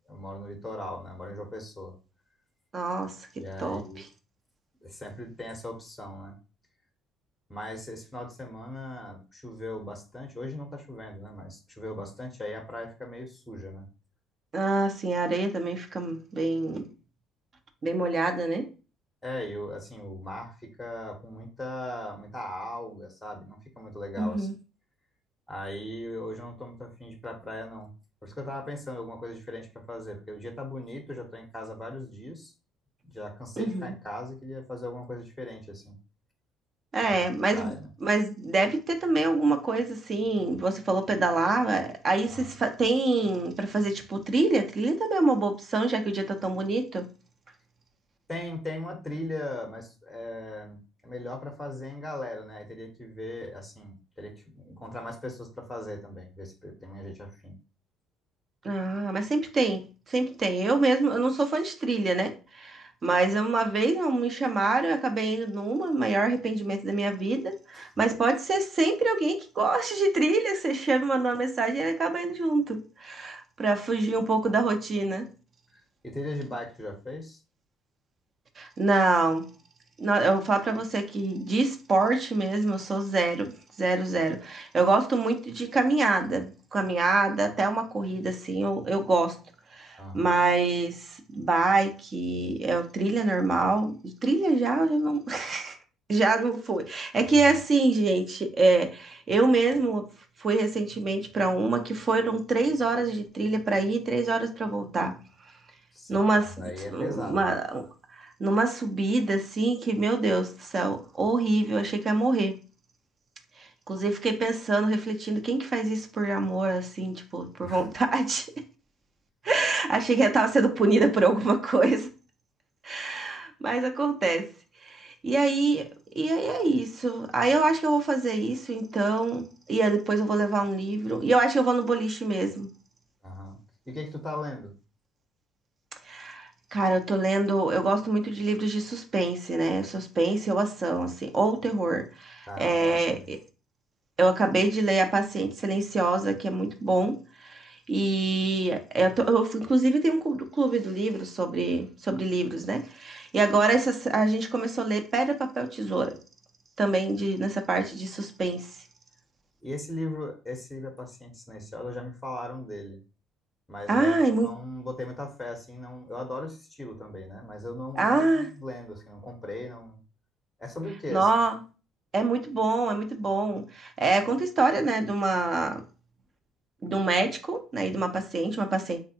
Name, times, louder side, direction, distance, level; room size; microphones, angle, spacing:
voice 1, 0.1-1.9 3.4-4.1 4.8-6.3 7.5-13.9 19.2-24.5 25.5-27.9 28.2-32.5 33.0-36.0 37.0-37.1 37.5-37.9 42.2-42.5 48.3-57.6 67.7-67.9 75.7-77.4 90.0-90.3 97.3-97.6 105.9-107.5 117.6-117.9 133.2-133.6 133.9-134.7 142.5-143.3 159.6-163.0 163.7-170.0 170.6-171.3, left 1 dB, 5° left, 0.7 m, -38 dB
voice 2, 2.7-3.1 3.6-3.8 14.5-16.9 17.8-18.7 24.2-24.5 33.6-33.9 36.9-37.7 38.0-47.1 58.6-75.3 78.6-79.5 80.0-83.5 83.8-89.4 89.7-95.8 96.1-100.1 100.4-105.1 106.1-107.8 108.2-112.6 113.6-118.5 119.4-122.1 122.8-124.5 124.8-125.9 126.2-132.7 136.1-143.4 144.2-156.2 156.8-158.7 163.9-164.5 168.0-168.5 171.1-171.6 172.1-175.8 176.8-179.0, right 3 dB, 35° right, 0.6 m, -26 dB
3.3 x 2.4 x 2.7 m
cardioid pair, 100°, 0 cm